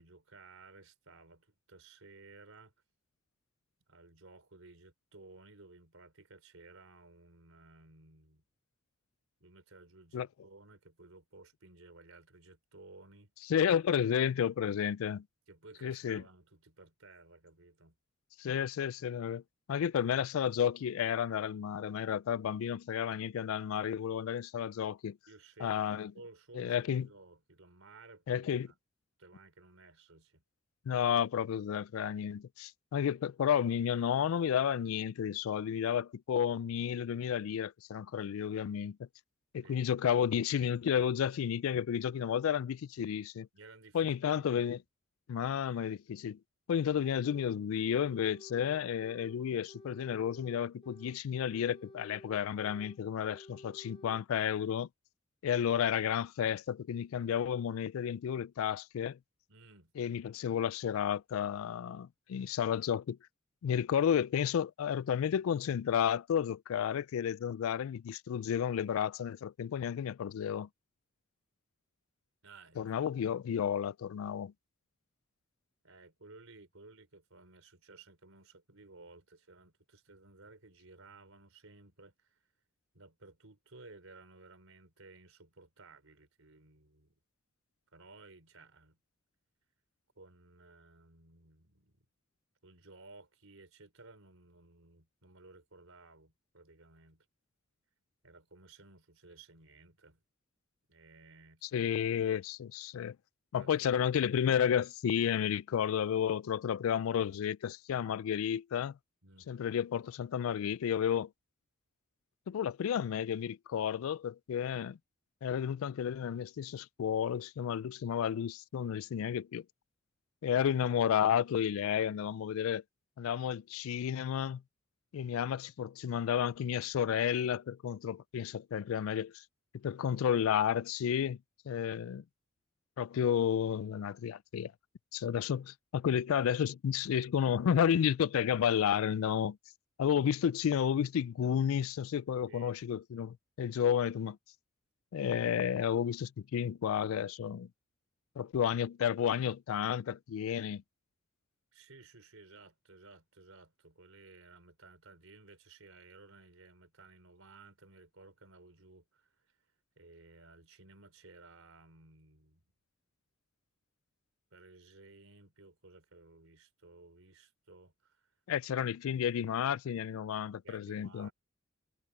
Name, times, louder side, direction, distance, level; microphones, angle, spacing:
voice 1, 0.0-2.7 3.9-8.4 9.4-13.3 15.5-18.0 25.3-28.3 28.7-28.8 29.2-30.4 39.6-39.9 43.5-44.4 59.5-59.9 72.4-73.1 75.8-82.4 82.9-87.1 87.9-89.0 90.2-92.1 92.6-97.3 98.2-100.2 100.9-101.6 103.6-103.9 109.2-109.5 120.5-120.7 142.5-142.8 151.7-159.6 160.0-162.6 164.5-168.3 170.6-171.3, right 3 dB, 85° right, 4.1 m, -57 dB
voice 2, 13.5-15.2 15.8-16.2 18.4-19.4 19.7-25.2 25.6-26.1 26.6-27.1 28.3-28.7 30.9-39.1 39.5-43.5 43.9-44.8 45.3-46.4 46.7-54.9 55.4-59.2 60.0-63.2 63.6-70.7 72.8-74.5 101.6-103.2 103.5-109.0 109.5-111.3 112.5-115.0 115.4-119.6 120.4-122.8 123.2-124.6 125.1-129.3 129.7-131.4 131.7-132.2 133.0-134.7 135.1-139.6 140.0-144.4 145.1-147.7 148.4-150.8 168.5-171.3, left 8 dB, 85° left, 0.3 m, -31 dB
sound 1, 47.2-47.6 47.9-49.4 49.7-51.2 51.5-53.0 53.3-54.2, left 1 dB, 30° left, 2.4 m, -54 dB
head